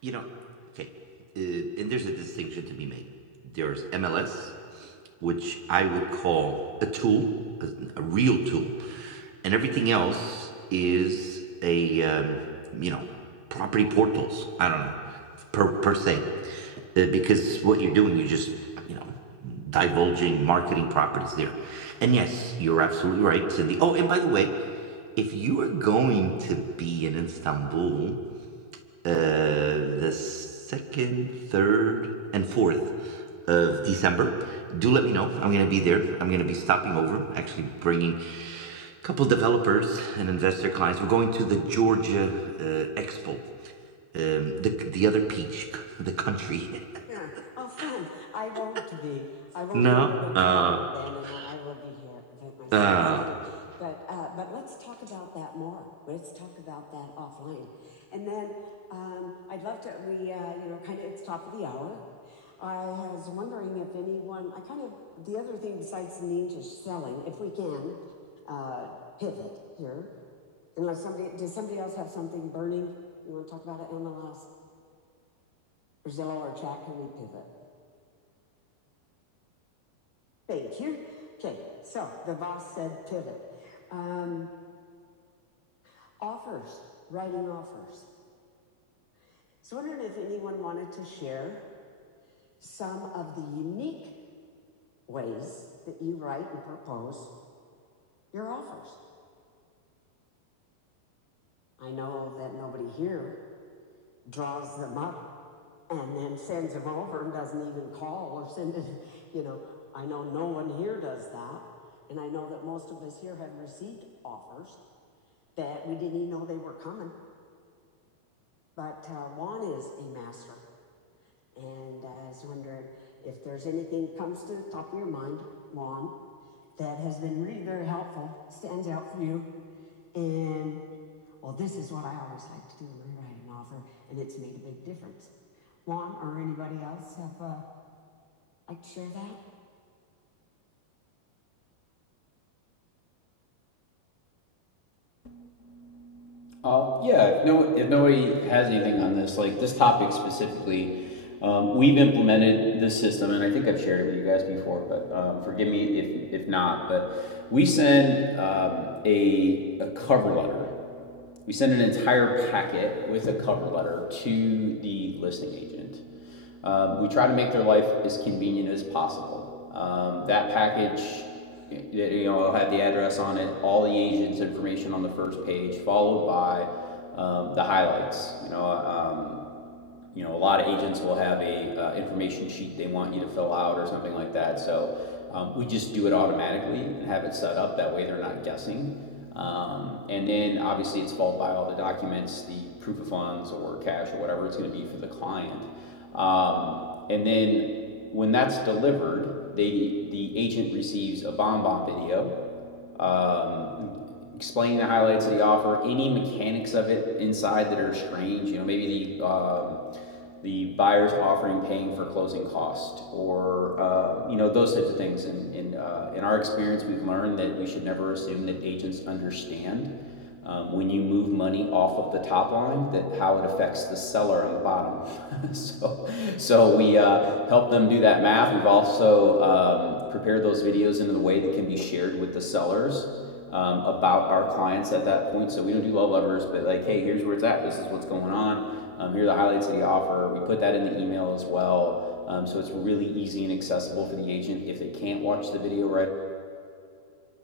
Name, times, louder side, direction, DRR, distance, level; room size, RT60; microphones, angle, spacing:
voice 1, 1.4-3.0 3.4-4.9 5.2-7.3 7.6-12.4 12.7-13.0 13.5-15.2 15.5-18.5 18.9-19.1 19.4-24.5 25.2-28.2 29.1-43.4 44.1-46.8 47.8-47.9 49.7-50.1 50.4-50.8 51.3-51.4 52.7-53.2, right 6 dB, 65° right, 6 dB, 3.5 m, -25 dB
voice 2, 47.1-68.0 68.5-70.1 70.8-72.9 73.3-74.4 76.0-77.5 80.5-84.5 85.8-86.8 87.1-88.0 89.2-91.6 92.6-94.1 95.1-97.3 98.3-99.0 101.8-103.4 104.3-105.2 105.9-111.6 112.1-114.8 115.6-117.1 118.8-120.7 121.6-126.1 126.8-130.8 131.4-135.3 135.5-137.7 138.7-139.4, left 6 dB, 60° left, 4 dB, 2.4 m, -36 dB
voice 3, 146.6-160.7 161.5-179.4 180.1-202.4 202.8-246.1, left 3 dB, 25° left, 4 dB, 1.8 m, -25 dB
28.5 x 25.0 x 7.9 m, 2.4 s
omnidirectional pair, 4.5 m